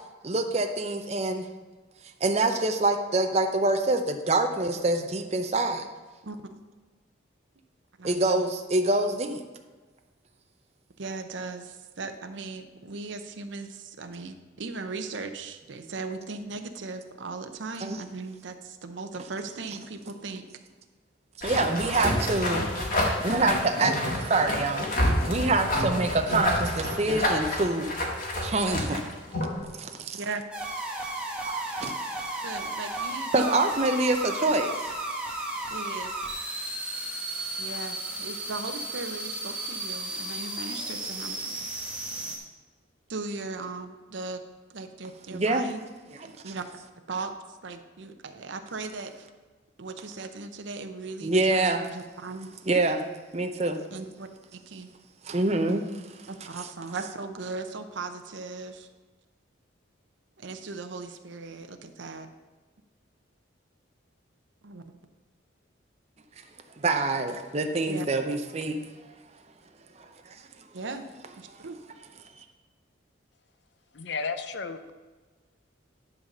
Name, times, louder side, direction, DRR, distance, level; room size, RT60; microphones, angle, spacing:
voice 1, 0.2-1.5 2.2-5.9 8.0-9.4 17.8-18.0 21.4-22.8 23.2-27.9 28.4-29.1 29.8-30.2 31.4-32.0 32.3-32.4 33.3-34.9 45.3-45.6 46.2-46.3 51.2-51.8 52.7-53.0 53.3-53.8 55.2-56.3 56.6-56.7 66.8-68.9 70.3-70.4, right 2 dB, 30° right, 5 dB, 0.6 m, -26 dB
voice 2, 11.0-20.4 23.0-23.2 30.1-30.4 32.4-33.6 35.7-36.4 37.6-41.4 43.1-44.4 44.7-45.8 46.2-46.7 47.1-49.3 49.8-52.5 53.9-54.9 56.3-58.9 60.4-62.3 64.6-65.0 67.9-68.1 70.7-71.0 71.4-71.8, right 3 dB, 70° right, 7 dB, 0.7 m, -38 dB
sound 1, 21.4-29.6, left 1 dB, 45° left, 1.8 m, -28 dB
sound 2, 30.5-42.4, right 2 dB, 5° right, 1.1 m, -34 dB
voice 3, 73.9-74.9, left 4 dB, 60° left, 10 dB, 0.6 m, -33 dB
11.0 x 4.0 x 6.6 m, 1.3 s
head